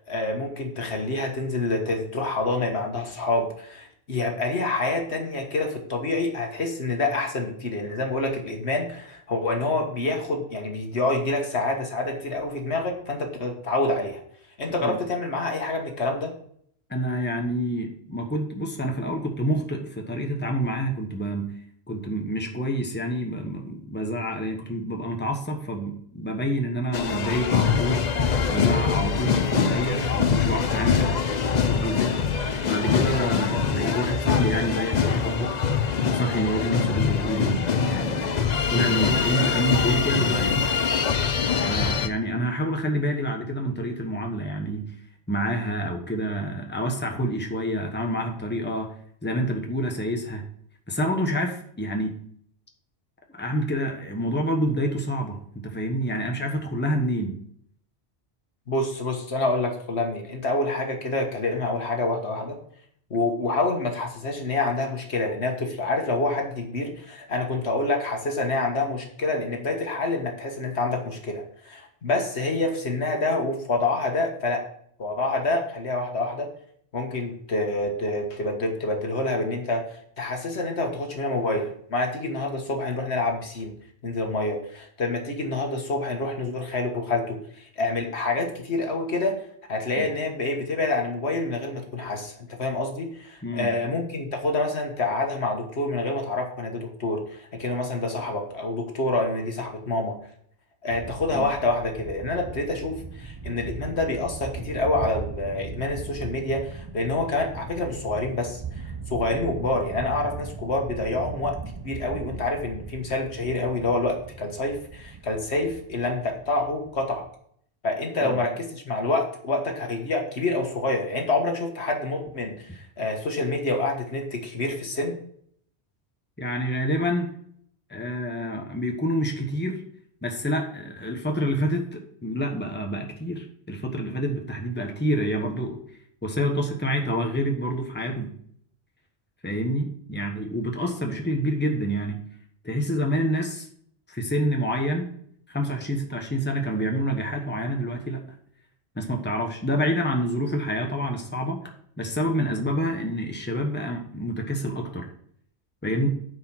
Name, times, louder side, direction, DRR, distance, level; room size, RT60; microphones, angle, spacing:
voice 1, 0.1-14.2 14.6-16.3 58.7-62.6 63.1-74.6 75.0-76.5 76.9-79.8 80.2-83.7 84.0-89.4 89.7-92.3 92.6-100.2 100.8-111.6 111.8-117.2 117.8-125.1, left 2 dB, 75° left, 3 dB, 1.7 m, -27 dB
voice 2, 16.9-21.5 21.9-28.0 28.5-31.1 31.6-32.1 32.7-35.5 36.0-40.6 41.6-44.8 45.3-48.9 49.2-50.4 50.9-52.2 53.3-57.3 90.0-90.1 93.4-93.7 101.3-101.5 118.2-118.4 126.4-127.3 127.9-129.8 130.2-135.8 136.2-138.3 139.4-142.2 142.6-143.7 144.1-145.1 145.5-148.2 149.0-151.6 152.0-155.1 155.8-156.1, equal, 10° left, 2 dB, 1.2 m, -27 dB
sound 1, 26.9-42.1, left 6 dB, 45° left, 0.7 m, -23 dB
sound 2, 100.9-117.3, right 5 dB, 30° right, 0.5 m, -39 dB
9.5 x 4.7 x 5.9 m, 0.64 s
omnidirectional pair, 1.1 m